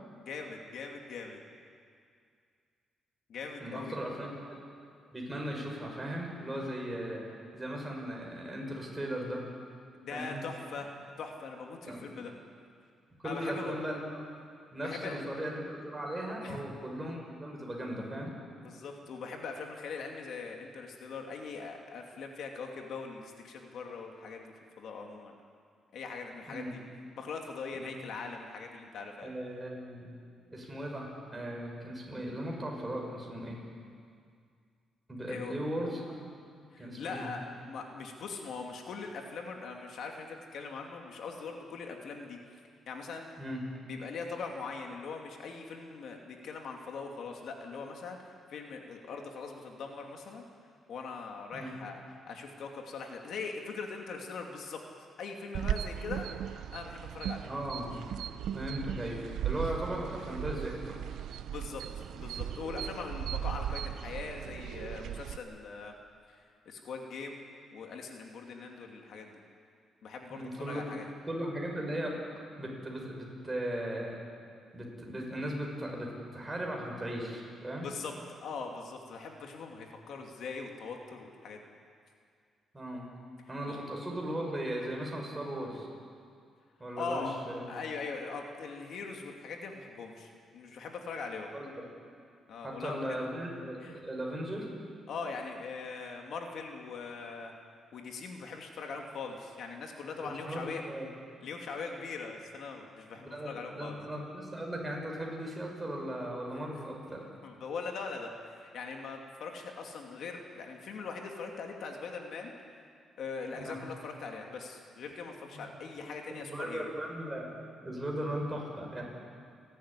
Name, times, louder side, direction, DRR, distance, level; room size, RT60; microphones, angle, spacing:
voice 1, 0.2-1.4 3.3-4.0 6.5-6.7 9.9-10.9 11.2-12.3 13.2-13.8 14.8-15.2 16.4-16.6 18.6-25.3 25.9-26.8 27.2-29.3 35.3-35.5 36.7-42.4 42.9-43.3 43.9-50.5 50.9-54.8 55.2-56.3 56.7-57.5 61.4-65.9 66.3-66.4 66.7-67.4 67.7-69.4 70.0-71.1 77.8-78.1 78.4-81.6 83.7-83.8 87.0-87.4 87.7-91.5 92.5-93.2 93.8-94.0 95.1-97.5 97.9-100.8 101.4-104.0 107.4-112.5 113.2-116.9, left 4 dB, 65° left, 2 dB, 2.7 m, -41 dB
voice 2, 3.6-4.4 5.1-7.2 7.5-9.5 10.1-10.4 11.8-12.1 13.2-14.0 14.7-18.3 26.4-26.7 27.7-27.9 29.2-30.1 30.5-33.6 35.1-36.2 36.8-37.3 43.4-43.6 51.5-51.7 57.4-58.0 58.5-61.0 70.3-71.0 71.3-72.2 72.6-74.2 74.7-77.9 82.7-83.0 83.5-85.9 86.8-87.7 91.5-91.8 92.6-94.7 100.4-101.1 103.2-107.2 113.6-113.8 115.5-115.7 116.0-116.1 116.4-117.6 117.8-119.0, right 1 dB, 15° right, -1 dB, 6.1 m, -37 dB
sound 1, 55.5-65.4, right 10 dB, 75° right, 0.7 m, -37 dB
30.0 x 13.0 x 9.9 m, 2.2 s
cardioid pair, 120°, 0 cm